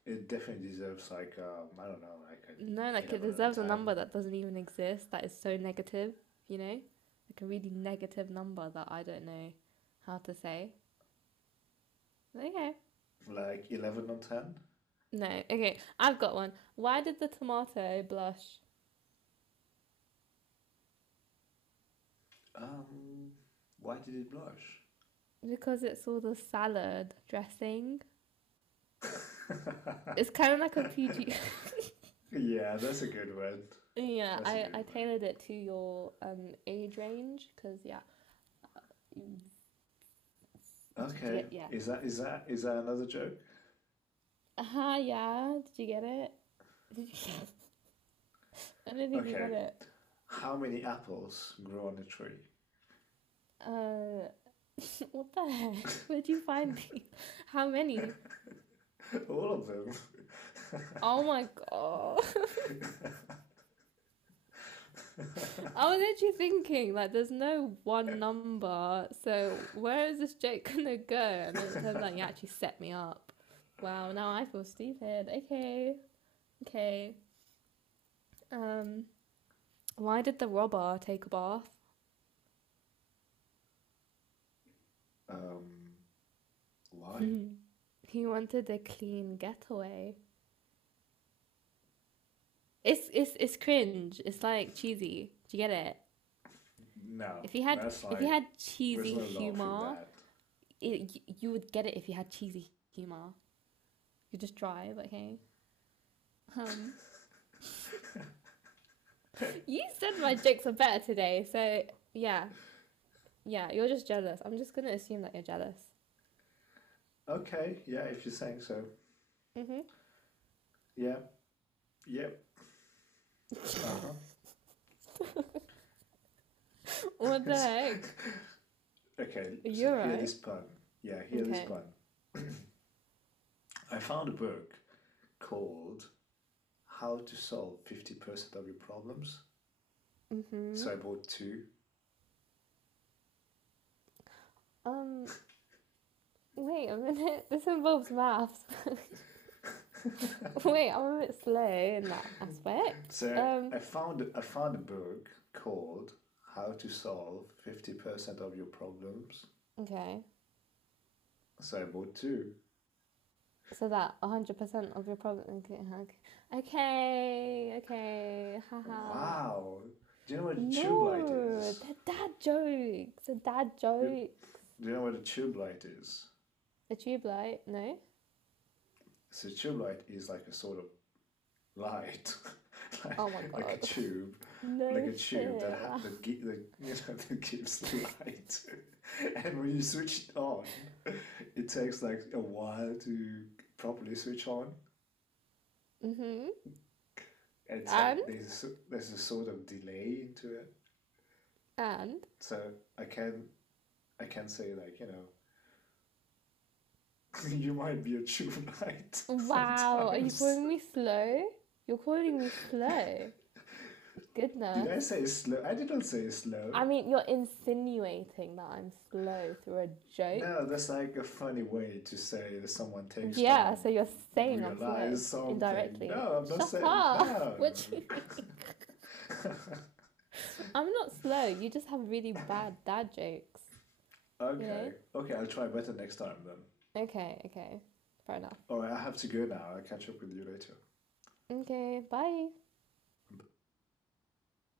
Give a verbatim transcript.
It definitely deserves like um, I don't know, like a no, like it deserves a number that doesn't even exist. That is so negative, you know, like a really negative number that I don't know how to say. Okay. Like eleven on ten. No, okay. I've got one. Why did the tomato blush? Um, why did it blush? Because it saw the salad dressing. It's kind of like a P G. Yeah, that's a good one. Yeah, that's I, I tailored it to your um age range because yeah. Okay. Yeah, yeah. Is that is that is that another joke? Uh huh. Yeah. Did you get it? Did you... I don't think okay. you got it. How many apples grow on a tree? Uh, what the heck? Where'd you find these? How many? All of them. Oh my god. I was actually thinking, like, there's no one number, so where is this joke gonna go? And then it turns out you actually set me up. Wow, now I feel stupid. Okay. Okay. Um, why did the robber take a bath? Um, why? He wanted a clean getaway. It's it's it's cringe. It's like cheesy. Do you get it? No. If you had like, if you had cheesy no humor, it, you would get it if you had cheesy humor. You just drive, okay? Um. You said my jokes are better today, so yeah, yeah. You're just jealous. I'm just gonna assume that you're jealous. Okay. Yeah, if you're saying so. Mhm. Yeah. Yep. Uh-huh. What the heck? Okay, so You're hear right. this pun. Yeah, hear okay. this pun. I found a book called How to Solve fifty percent of Your Problems. Mm-hmm. So I bought two. Um, wait a minute. This involves maths. Wait, I'm a bit slow in that aspect. So um, I found I found a book called How to Solve fifty percent of Your Problems. Okay. So I bought two. So that one hundred percent of your problems. Okay, okay, okay. Haha. Wow. Do you know what a no, tube light is? They're dad jokes. They're dad jokes. Do you know what a tube light is? A tube light? No. So a tube light is like a sort of light, like, oh my God. like a tube, no like a tube that, ha- that, gi- that, you know, that gives light. And when you switch it on, it takes like a while to properly switch on. Mm-hmm. It's and like there's, a, there's a sort of delay into it. And? So I can, I can say like, you know, you might be a tube light. Wow, sometimes. Are you calling me slow? You're calling me slow. Goodness. Did I say slow? I didn't say slow. I mean, you're insinuating that I'm slow through a joke. No, that's like a funny way to say that someone takes Yeah, time so you're saying I'm slow something. indirectly. No, I'm not Shut saying up. No. What do you mean? I'm not slow. You just have really bad dad jokes. Okay. You know? Okay, I'll try better next time then. Okay, okay. Fair enough. Alright, I have to go now. I'll catch up with you later. Okay, bye.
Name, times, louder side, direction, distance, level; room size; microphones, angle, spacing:
voice 1, 0.1-3.8 13.2-14.6 22.5-23.3 23.8-24.8 29.0-30.2 30.8-31.8 32.3-33.8 34.3-35.1 36.9-37.2 41.0-43.7 46.6-46.7 48.9-49.5 50.3-52.4 52.9-53.0 55.8-56.8 58.0-58.6 59.0-61.3 62.5-63.4 64.5-65.8 68.1-68.2 69.4-69.8 71.5-72.3 73.8-74.3 85.3-86.0 86.9-87.3 94.7-94.8 96.4-98.3 98.9-100.2 106.6-107.3 107.5-108.7 109.3-109.6 110.1-110.5 112.5-112.8 116.7-116.9 117.3-118.9 119.9-120.0 121.0-121.3 122.1-122.9 123.8-124.2 127.2-128.6 129.2-130.8 131.0-131.9 132.3-132.7 133.7-135.0 135.4-136.1 136.9-139.4 140.7-141.6 145.3-145.4 149.1-150.6 152.0-156.1 156.4-159.5 161.6-162.5 163.6-163.8 167.9-168.6 168.8-169.9 170.3-171.9 174.0-174.1 174.8-176.3 179.3-180.9 181.8-193.5 193.8-194.8 196.6-196.7 197.2-197.3 197.7-200.7 202.4-203.5 204.2-205.3 205.7-205.8 207.3-209.7 209.9-210.5 212.4-213.3 213.7-214.2 214.7-216.8 219.2-219.6 220.3-223.8 224.4-228.6 229.0-229.9 230.5-230.7 231.2-231.6 232.3-232.7 233.7-233.8 234.4-236.7 238.7-240.8 243.3-243.4, left 3 dB, 30° left, 2.9 m, -41 dB
voice 2, 2.6-6.2 6.5-6.8 7.4-9.5 10.1-10.7 12.3-12.7 15.1-18.6 25.4-28.0 30.2-31.9 32.8-32.9 34.0-38.0 39.2-39.5 41.3-41.7 44.6-46.3 46.9-47.5 48.5-49.7 53.6-54.3 54.8-58.1 61.0-62.7 65.4-72.3 72.6-73.2 73.8-76.0 76.6-77.2 78.5-79.1 80.0-81.7 87.2-87.6 88.1-90.2 92.8-95.9 97.5-97.8 98.2-100.0 100.8-102.7 103.0-103.3 104.3-105.4 106.5-106.9 107.6-108.0 109.7-112.5 113.5-115.8 119.6-119.8 123.5-124.1 125.1-125.6 126.8-128.0 129.6-130.3 131.3-131.7 140.3-140.9 144.3-144.4 144.8-145.3 146.6-149.2 150.2-153.0 153.3-153.7 159.8-160.2 163.8-169.4 170.6-174.3 176.9-178.0 183.2-184.0 184.6-186.1 186.8-187.0 187.8-188.1 190.7-190.8 196.0-196.6 197.9-198.3 201.8-202.2 209.3-211.5 211.9-213.3 214.4-214.9 216.7-220.5 223.2-225.2 225.5-226.2 226.6-228.1 228.6-228.7 230.3-233.4 234.6-234.9 236.9-237.8 238.3-238.6 241.5-242.5, right 11 dB, 75° right, 0.5 m, -35 dB
18.5 x 7.4 x 3.3 m
wide cardioid pair, 180°, 10 cm